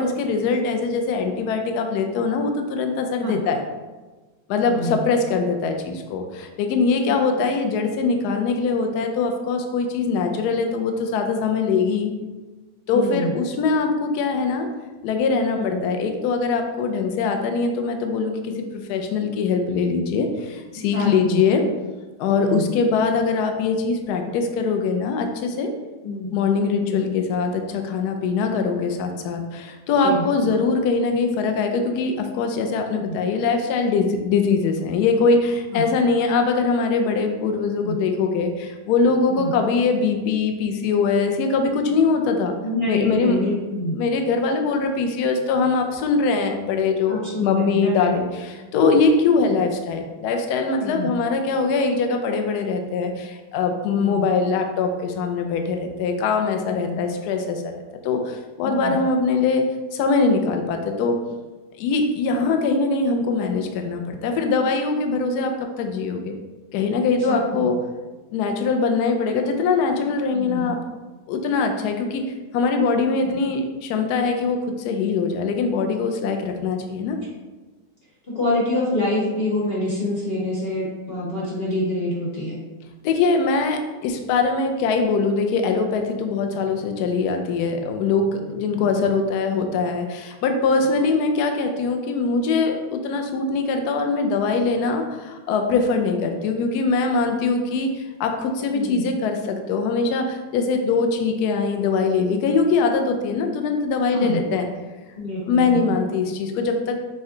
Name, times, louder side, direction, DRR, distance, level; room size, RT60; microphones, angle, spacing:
voice 1, 0.0-3.6 4.5-12.1 12.9-14.7 15.0-21.6 22.2-25.7 26.3-42.5 42.9-43.4 43.9-48.2 48.5-57.7 58.0-61.2 61.8-66.3 66.7-67.8 68.3-70.8 71.3-72.2 72.5-77.2 83.0-104.7 105.5-107.0, left 4 dB, 75° left, 4 dB, 0.9 m, -22 dB
voice 2, 4.6-5.1 7.1-7.2 12.9-13.3 15.5-15.8 20.9-21.4 22.3-22.7 26.0-26.3 26.6-27.0 30.0-30.5 32.9-33.1 35.7-35.8 37.7-38.0 39.3-39.5 42.6-44.0 47.1-48.1 50.8-51.1 53.9-54.3 56.7-57.0 58.6-58.9 67.3-67.7 70.3-70.7 73.2-73.4 78.3-82.6 98.7-99.0 104.1-104.4 105.2-105.8, left 1 dB, 35° left, -7 dB, 1.1 m, -27 dB
5.5 x 2.2 x 3.7 m, 1.2 s
omnidirectional pair, 2.1 m